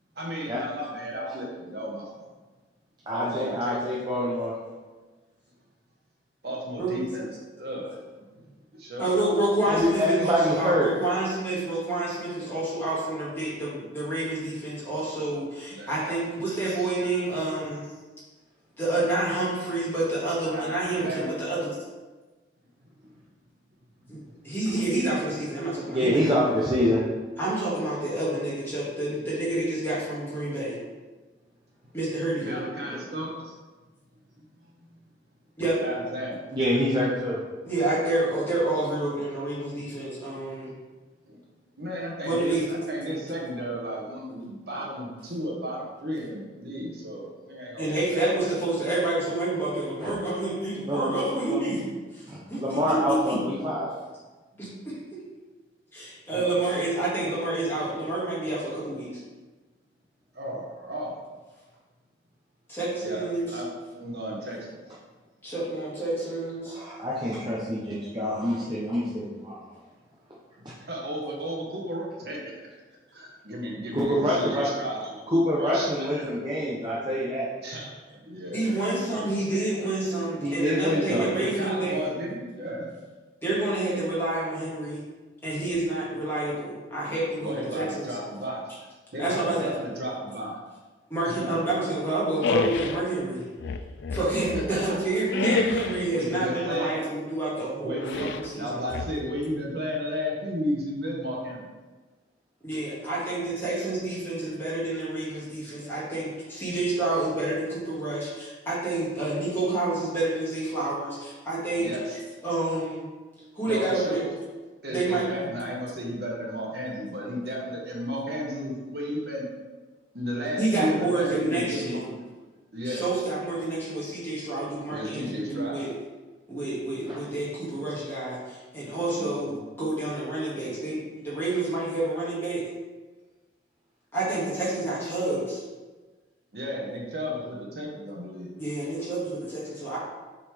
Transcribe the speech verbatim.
I mean, yeah. uh, my bad. I was listening. That was my fault. I take I take Baltimore. Baltimore defense. Ugh. Sure. Uh, Roquan Smith, Roquan Smith, Roquan Smith is also out for the the, the Ravens defense. Also, I think what's that boy name? Um, the uh, not Humphreys, but the other one, not Hamilton, but the others. He, he he's out for the season. I'm not talking about. Yeah, he's out for the season. I'm talking about the other nigga, Chuck, the the nigga they just got from Green Bay, Mister Hurdy. Yeah, kind of Stokes. Yep. Yeah, he's hurt too. Yeah, I, they're they're all hurt in the Ravens defense. Um, man, I think, this, I think this secondary like one of the bottom two or bottom three in the league. So and hey, that was supposed to everybody was complaining about this. Lamar, I'm gonna need Lamar. I'm gonna need Lamar out on week five. uh, Lamar is. I think Lamar is out. Lamar might be out for a couple weeks. Oh, oh. Texans. Yeah, I'm going Texans. Checking on Texans. I can't trust C J Stroud. He's still, he's still over, over Cooper. Give me, give Cooper Rush. Cooper Rush can win some games. I tell you that. Yeah. He won some. He did win some. He and another thing, the Ravens, they're going to have to rely on Henry, and he is not reliable. I hate to go to Texas. That's what I said. Drop the bomb. Mark, um, I was going to go. Mark Henry. So Henry is not been reliable throughout the whole season. Like I said, when you've been playing the last few weeks, you've been Mark Henry. Yeah, I think the Texans defense is better than the Ravens defense. I think C J Stroud is better than Cooper Rush. I think uh, Nico Collins is better than Zay Flowers. I think yes. um who they got to They might. I ain't gonna say he's better than Mark Andrews, but he definitely and Mark Andrews where you been in the last. He got more connection. Yeah. So got more connection with C J Stroud than Mark Andrews with with with with that Cooper Rush guy, and also go down the running backs. They the Ravens might have a running back. I think the Texans got Chubbs. Yeah, Nick Chubb was with the Texans, I believe. Yeah, Nick Chubb was with the Texans. So I.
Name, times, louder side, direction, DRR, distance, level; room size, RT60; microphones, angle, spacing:
voice 1, 0.2-2.2 3.1-3.8 6.4-8.4 8.7-9.1 15.7-16.1 20.5-20.7 21.0-21.3 23.0-23.1 32.4-33.3 35.8-36.4 41.2-41.4 41.8-48.5 56.3-56.5 60.3-61.2 63.0-64.8 70.6-72.5 73.1-76.2 77.6-79.3 81.1-82.9 87.4-88.6 89.1-90.6 91.2-91.6 94.5-94.6 96.1-96.9 97.8-98.3 98.6-101.7 111.8-112.2 113.6-114.3 114.8-119.5 120.1-122.2 122.7-123.1 124.9-125.8 129.1-129.6 136.5-138.5, equal, 60° right, -2 dB, 1.2 m, -34 dB
voice 2, 3.1-4.6 9.6-10.9 25.9-27.1 36.5-37.4 50.0-50.2 50.9-51.1 51.5-51.7 52.3-53.9 66.7-69.6 73.9-74.7 75.3-77.5 80.4-81.3 127.0-127.2, equal, 25° right, -7 dB, 0.8 m, -26 dB
voice 3, 9.0-17.9 18.8-21.8 24.1-26.4 27.4-30.8 31.9-32.6 35.6-35.8 37.6-40.7 42.2-42.6 47.8-53.4 54.6-55.2 55.9-59.2 62.7-63.6 65.4-66.8 78.5-82.0 83.4-85.0 85.4-88.1 89.2-89.7 91.1-93.4 94.1-98.8 102.6-112.0 112.4-113.0 113.5-114.3 114.9-115.5 120.6-122.0 122.8-125.9 126.5-132.7 134.1-135.6 138.6-140.0, right 2 dB, 10° left, -8 dB, 2.0 m, -28 dB
sound 1, 92.4-93.1 93.6-94.8 95.3-96.1 98.0-98.5 98.9-99.6, left 5 dB, 70° left, 0.3 m, -29 dB
7.3 x 4.0 x 3.4 m, 1.3 s
head